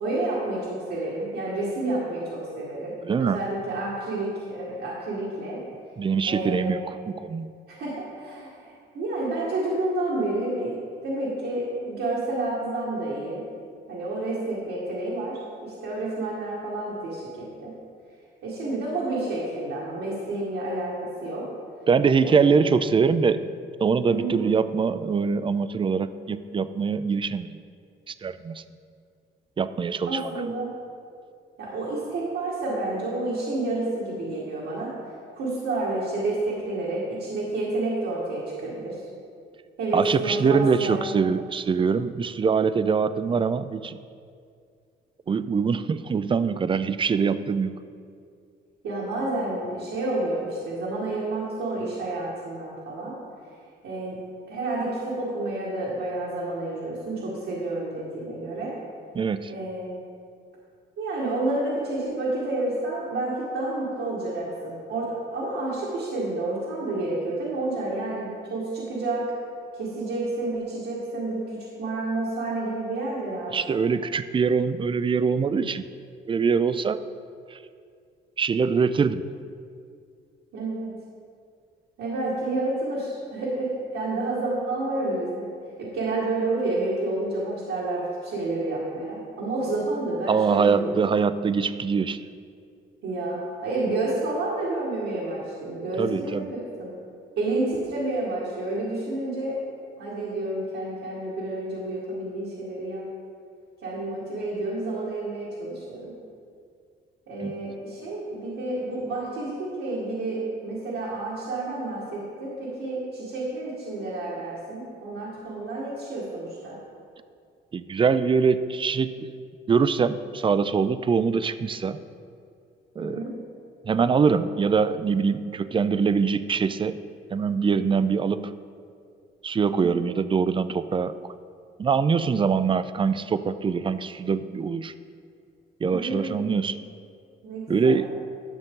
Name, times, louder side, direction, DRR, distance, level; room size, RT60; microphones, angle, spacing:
voice 1, 0.0-5.6 6.3-6.9 7.7-10.8 11.0-13.5 13.9-17.8 18.4-21.5 22.2-22.6 24.1-24.5 30.1-30.7 31.6-35.0 35.3-39.0 39.8-41.1 48.8-53.2 53.8-54.2 54.5-58.8 59.5-59.9 61.0-69.3 69.7-73.6 80.5-81.0 82.0-85.5 85.8-91.0 93.0-96.9 97.4-99.6 100.0-103.1 103.8-106.1 107.3-116.8 123.0-123.4 129.8-130.2 135.9-136.5 137.4-138.0, right 2 dB, 80° right, -7 dB, 1.9 m, -30 dB
voice 2, 3.0-3.4 6.0-7.5 21.9-23.4 23.8-27.6 28.1-28.6 29.6-30.2 39.9-44.0 45.3-47.7 59.1-59.5 73.5-75.8 76.3-77.0 77.5-77.6 78.4-79.2 90.3-92.2 96.0-96.5 107.4-107.6 117.7-119.3 119.7-122.0 123.0-123.3 123.9-127.0 127.3-128.5 129.4-131.3 131.8-134.9 135.8-136.7 137.7-138.1, right 5 dB, 25° right, 13 dB, 0.4 m, -23 dB
11.5 x 6.5 x 3.7 m, 2.3 s
cardioid pair, 90°, 20 cm